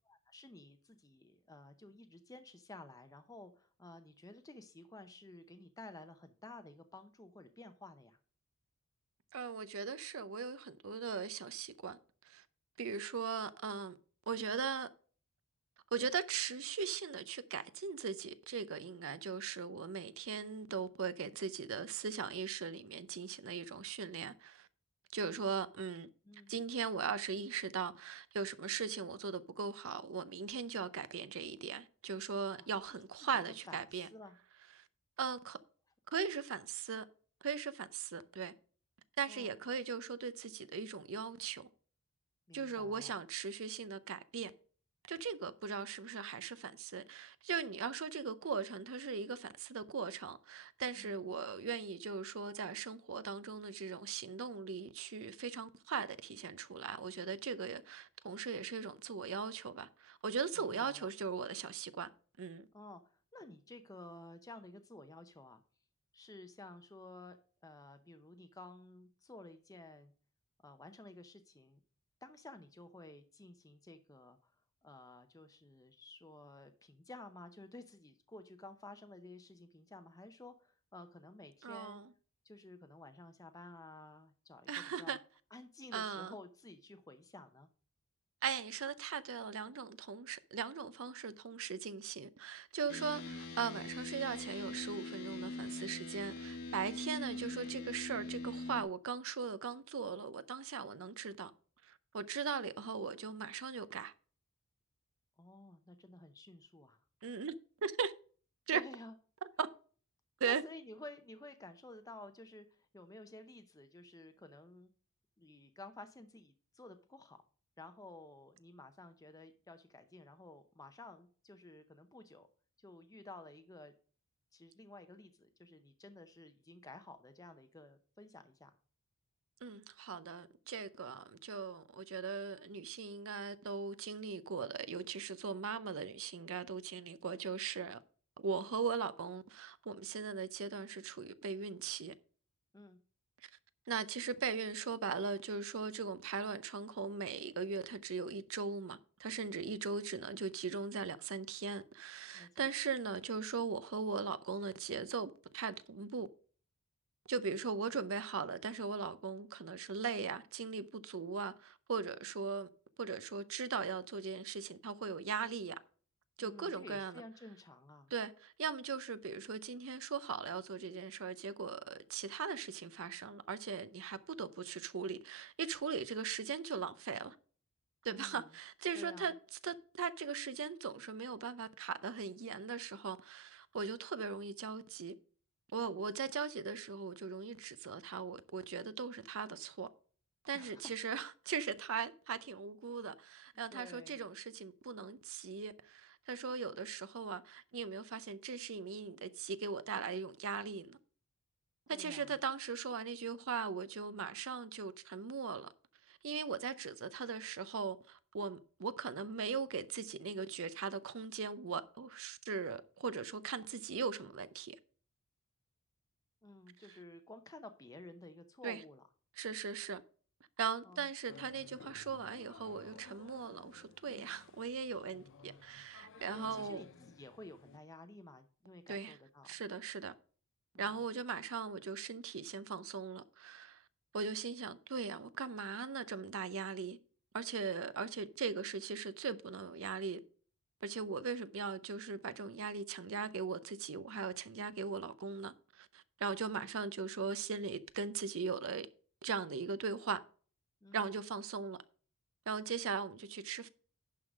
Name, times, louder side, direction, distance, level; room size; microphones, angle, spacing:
voice 1, 0.0-8.2 26.2-26.5 32.6-32.7 33.3-34.4 39.3-39.5 42.5-43.1 50.9-51.2 60.6-61.1 62.7-65.6 66.1-67.4 67.6-70.1 70.6-71.8 72.2-74.5 74.8-82.0 82.4-84.7 85.0-85.2 85.5-87.7 105.4-107.0 108.7-109.2 110.5-114.9 115.4-117.4 117.8-122.5 122.8-123.9 124.5-128.7 142.7-143.0 152.3-152.7 157.8-158.0 166.4-168.1 178.1-178.6 178.9-179.3 190.5-190.9 193.7-194.2 201.9-202.3 216.4-219.0 220.8-221.0 226.3-229.5 230.7-231.0 250.8-251.1, left 2 dB, 15° left, 0.6 m, -53 dB
voice 2, 9.3-12.0 12.2-12.4 12.8-14.0 14.3-14.9 15.9-24.7 25.1-26.1 26.5-34.1 35.2-35.6 36.1-37.0 37.4-38.5 39.2-41.7 42.5-44.5 45.1-62.1 62.4-62.7 81.6-82.1 84.7-85.2 85.9-86.3 88.4-101.5 101.9-104.1 107.2-107.5 107.8-108.1 108.7-108.8 109.6-109.7 110.4-110.6 129.6-138.0 138.4-142.1 143.9-156.3 157.3-162.7 163.0-165.8 166.4-167.2 168.1-177.4 178.0-179.3 179.6-185.1 185.7-189.9 190.4-201.0 202.0-205.7 206.1-214.8 218.6-218.8 219.4-220.0 220.6-226.8 228.9-229.1 229.4-230.1 230.8-233.8 234.1-237.0 237.3-240.2 240.8-248.9 249.2-250.2 250.9-251.8 252.5-253.7, right 6 dB, 65° right, 0.6 m, -39 dB
sound 1, 92.9-98.8, left 2 dB, 80° left, 1.5 m, -43 dB
sound 2, 221.3-227.8, left 5 dB, 60° left, 0.6 m, -57 dB
11.0 x 3.8 x 6.1 m
head